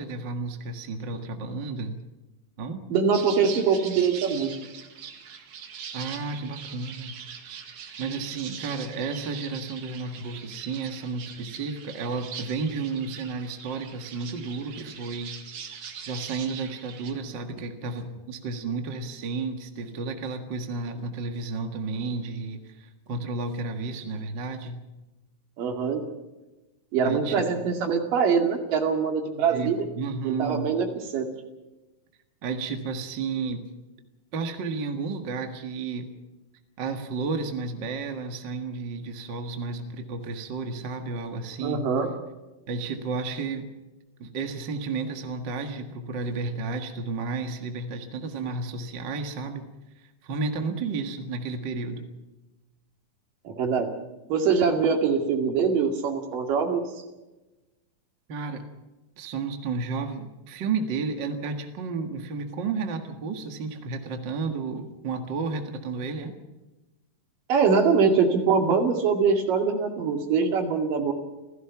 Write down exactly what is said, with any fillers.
levar a música assim pra outra banda? Não? Não, porque eles ficou com direito à música. Ah, que bacana. Mas assim, cara, essa geração do Renato Russo, assim, essa música específica, ela vem de um cenário histórico, assim, muito duro, que foi já saindo da ditadura, sabe? Que tava as coisas muito recentes, teve toda aquela coisa na, na televisão também, de controlar o que era visto, não é verdade? Aham. Uhum. E era muito presente principalmente para ele, né? Que era uma banda de Brasília, uhum. E estava bem no epicentro. Aí, tipo assim, eu acho que eu li em algum lugar que há flores mais belas saem de, de solos mais opressores, sabe? Ou algo assim. Uhum. Aí, tipo, eu acho que esse sentimento, essa vontade de procurar liberdade e tudo mais, se libertar de tantas amarras sociais, sabe? Fomenta muito isso naquele período. É verdade. Você já viu aquele filme dele, o Somos Tão Jovens? Cara, Somos Tão Jovens. O filme dele é, é tipo um, um filme com o Renato Russo, assim, tipo, retratando um ator, retratando ele, é? É, exatamente. É tipo uma banda sobre a história do Renato Russo, desde a banda da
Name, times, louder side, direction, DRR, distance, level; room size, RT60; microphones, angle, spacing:
voice 1, 0.0-2.0 2.6-2.8 5.9-7.2 8.0-15.4 16.0-24.8 27.0-27.5 29.4-30.8 32.4-33.7 34.3-36.1 36.8-41.9 42.7-43.7 44.2-49.7 50.0-52.1 58.3-58.6 59.2-66.3, right 4 dB, 40° right, 5 dB, 1.9 m, -32 dB
voice 2, 2.9-4.5 25.6-26.0 26.9-29.9 30.2-31.3 41.6-42.1 53.5-53.9 54.3-56.8 67.5-71.1, right 5 dB, 85° right, 4 dB, 4.0 m, -23 dB
sound 1, 3.1-17.1, right 7 dB, 70° right, 3.3 m, -42 dB
28.0 x 16.0 x 5.9 m, 1.1 s
omnidirectional pair, 3.8 m